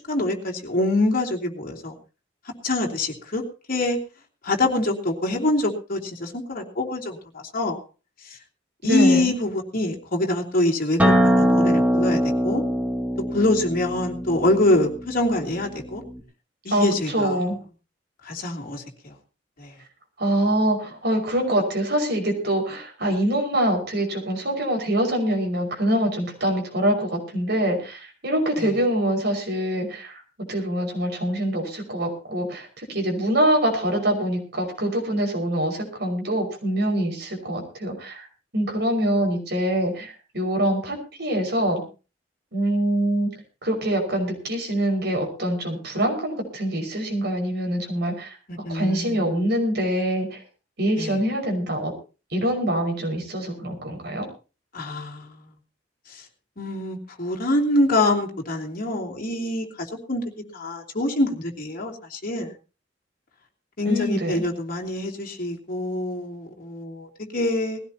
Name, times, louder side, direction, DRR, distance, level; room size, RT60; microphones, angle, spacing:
voice 1, 0.1-1.9 2.6-3.4 3.7-4.0 4.4-7.8 8.3-8.4 8.8-12.6 13.3-16.0 16.6-17.4 18.2-19.1 19.6-19.7 28.6-28.7 48.5-49.3 51.0-51.2 54.7-55.4 56.1-56.2 56.6-60.2 60.5-62.5 63.8-67.8, left 2 dB, 50° left, 0 dB, 3.2 m, -25 dB
voice 2, 8.8-9.3 16.7-16.9 17.1-17.6 20.2-30.2 30.5-38.3 38.5-41.8 42.5-43.3 43.6-48.4 48.7-50.4 50.8-51.9 52.3-54.3 63.8-64.4, right 1 dB, 60° right, 2 dB, 5.5 m, -24 dB
Acoustic guitar, 11.0-16.2, equal, 10° right, 2.4 m, -22 dB
20.5 x 16.0 x 2.9 m, 0.33 s
head